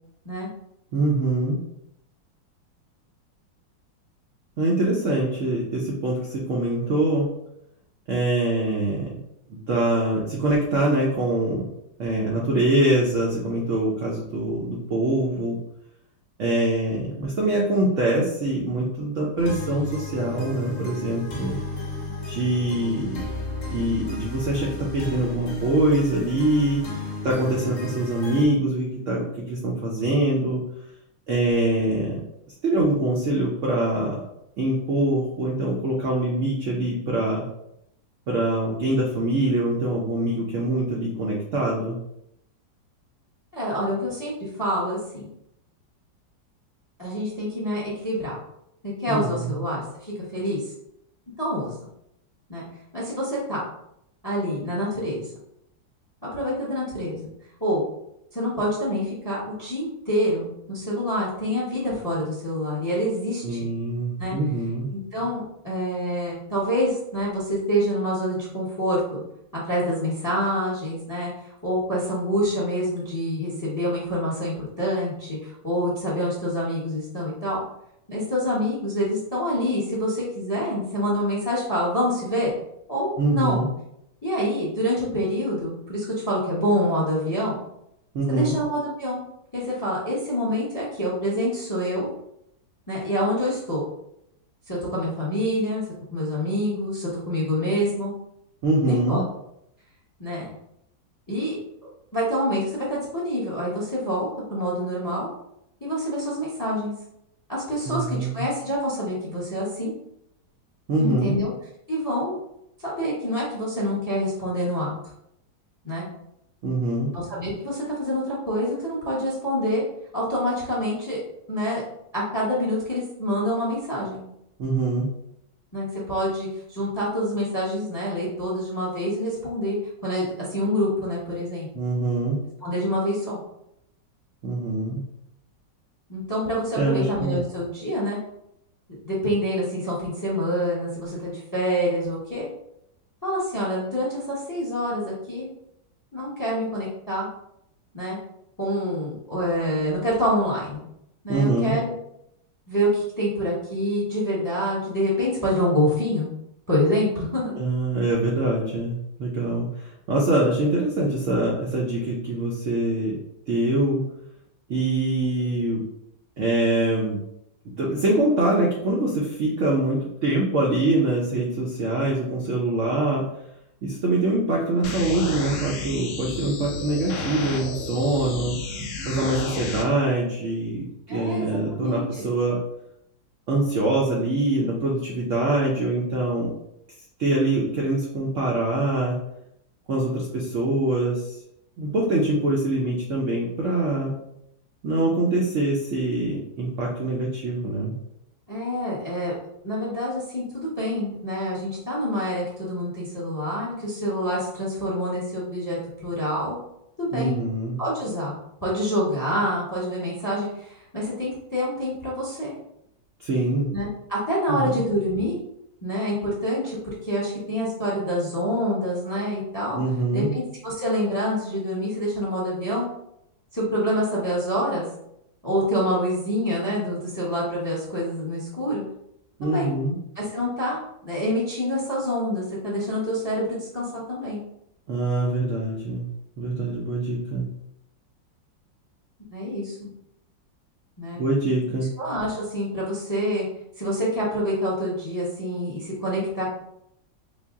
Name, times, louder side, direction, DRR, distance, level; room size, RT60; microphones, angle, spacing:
voice 1, 0.9-1.6 4.6-7.3 8.1-9.2 9.5-11.7 12.0-15.6 16.4-21.5 22.3-23.2 23.7-26.8 27.2-30.6 31.3-32.2 32.6-34.2 34.6-37.4 38.3-42.0 49.1-49.6 63.4-64.9 83.2-83.7 88.1-88.6 98.6-99.2 107.9-108.4 110.9-111.4 116.6-117.1 124.6-125.1 131.7-132.4 134.4-135.0 136.7-137.4 151.3-151.8 157.6-163.2 163.5-164.0 164.7-165.8 166.4-167.2 167.8-173.2 173.8-178.5 179.0-182.6 183.5-186.5 187.2-189.2 189.9-191.4 191.8-194.1 194.8-198.0 207.1-207.8 213.2-213.7 214.5-214.8 219.7-220.3 229.4-230.0 234.9-236.1 236.4-237.5 241.1-241.9, right 2 dB, 80° right, -3 dB, 0.6 m, -24 dB
sound 1, 19.4-28.4, left 2 dB, 50° left, 1.2 m, -34 dB
voice 2, 43.5-45.3 47.0-48.3 48.8-50.6 51.4-51.7 52.5-52.6 52.9-53.6 54.2-55.3 56.2-57.3 57.6-57.8 58.3-63.6 64.2-64.3 64.9-69.2 69.5-71.3 71.6-77.6 78.1-82.5 82.9-83.6 84.2-87.6 88.3-89.2 89.5-92.1 92.9-93.8 94.7-95.8 96.1-98.1 98.9-99.2 100.2-100.5 101.3-101.6 102.1-105.3 105.8-106.9 107.5-109.9 111.0-111.5 111.9-112.4 112.8-114.9 115.8-116.1 117.1-119.8 120.1-121.2 121.5-121.8 122.1-124.2 125.7-131.7 132.6-133.4 136.1-138.2 139.0-142.5 143.2-145.5 146.1-147.3 147.9-148.2 148.6-150.8 151.2-151.9 152.7-156.3 156.7-157.6 181.1-182.2 198.5-199.3 199.6-206.6 207.0-207.4 207.8-208.3 208.6-212.6 213.7-215.4 215.8-219.8 220.1-222.9 223.5-224.8 225.4-228.8 229.4-229.7 230.1-234.4 239.3-239.9 241.0-241.2 242.0-243.5 243.8-246.5, equal, 20° left, -6 dB, 0.5 m, -26 dB
sound 2, 174.8-179.8, left 3 dB, 75° left, 1.2 m, -32 dB
3.9 x 2.0 x 3.5 m, 0.79 s
omnidirectional pair, 2.1 m